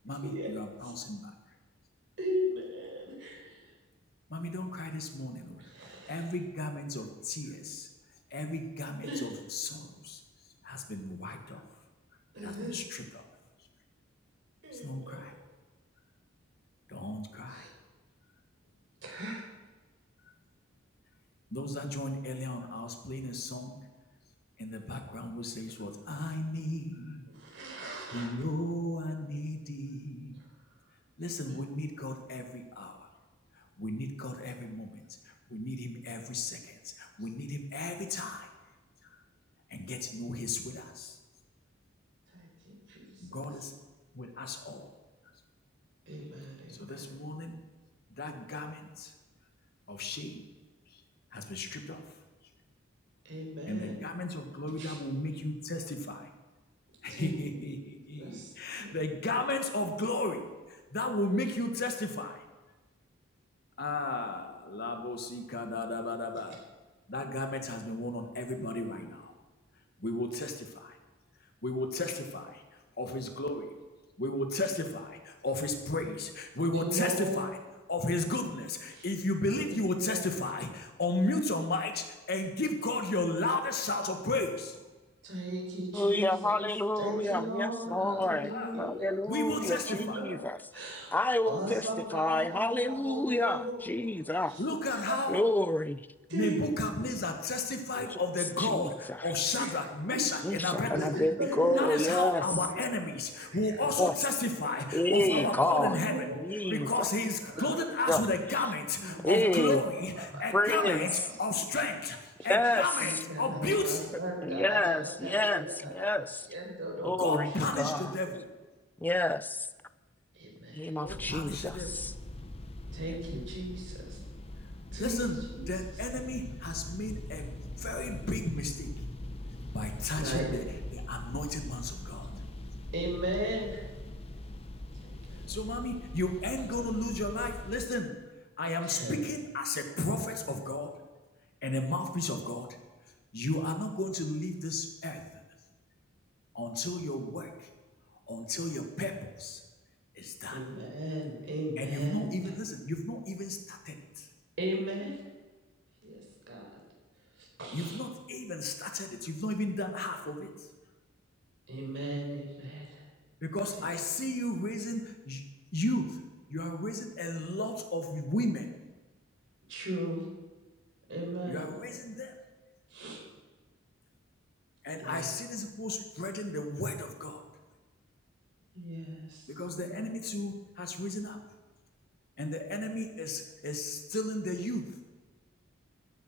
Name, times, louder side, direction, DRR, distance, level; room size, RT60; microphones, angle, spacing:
voice 1, 0.0-1.3 4.3-5.6 6.1-7.9 8.3-10.2 10.6-11.6 12.4-13.3 14.7-15.3 16.9-17.7 21.5-23.8 24.6-27.3 28.1-30.4 31.2-33.1 33.6-38.5 39.7-41.2 43.2-43.7 44.1-44.9 46.7-47.6 48.1-49.1 49.9-50.5 50.9-51.0 51.3-52.0 53.7-56.3 57.0-62.4 63.8-66.5 67.1-69.3 70.0-71.0 71.6-72.6 73.0-73.7 74.2-77.5 77.9-84.7 88.5-88.8 89.3-90.2 94.6-95.4 96.3-101.3 101.7-106.4 106.7-114.1 117.1-118.5 121.0-122.0 125.0-125.4 125.7-128.9 129.7-130.6 130.9-132.3 135.5-138.1 138.6-140.9 141.6-142.7 143.3-145.4 146.5-147.7 148.3-149.6 150.1-150.6 151.8-154.3 157.7-160.7 163.4-165.4 165.7-166.2 166.5-168.7 171.5-172.3 174.8-177.4 179.5-181.4 182.4-184.8, left 2 dB, 55° left, 6 dB, 1.7 m, -34 dB
voice 2, 2.2-3.7 5.6-6.3 9.0-9.4 12.3-12.8 14.6-15.2 17.5-17.7 19.0-19.4 27.3-28.3 31.5-31.6 42.3-43.3 46.1-47.1 53.2-54.0 54.8-55.0 57.1-57.4 58.2-58.5 58.8-58.9 76.7-77.5 78.9-79.0 79.5-80.2 85.2-86.7 87.0-89.2 89.5-90.4 90.7-91.1 91.5-94.6 95.1-95.2 96.3-96.6 99.5-99.7 100.1-100.3 100.9-101.0 101.4-102.1 102.3-102.9 103.4-103.5 105.2-106.4 106.6-106.9 107.4-107.7 108.9-109.5 109.8-109.9 110.1-110.4 110.8-110.9 113.0-117.4 117.9-118.3 120.3-120.9 122.9-124.2 124.9-125.6 130.2-130.5 132.9-133.8 135.0-135.5 138.9-139.1 150.5-152.6 154.6-155.2 156.0-156.6 157.4-158.0 161.7-163.0 163.8-163.9 169.7-170.2 171.1-171.7 172.9-173.2 175.0-175.3 178.7-179.5 179.7-180.1, right 1 dB, 65° right, 0 dB, 4.6 m, -37 dB
voice 3, 85.9-94.6 95.3-96.1 98.1-98.2 98.6-99.2 100.4-102.4 104.0-104.1 104.9-106.0 106.4-106.9 108.1-108.2 109.2-109.8 110.5-111.1 112.5-112.8 114.4-116.5 117.0-118.1 119.0-119.7 120.7-122.1 123.3-123.4, left 1 dB, 10° left, 15 dB, 0.4 m, -29 dB
sound 1, 121.0-137.8, left 1 dB, 30° left, 0.8 m, -42 dB
14.5 x 9.8 x 6.2 m, 1.2 s
head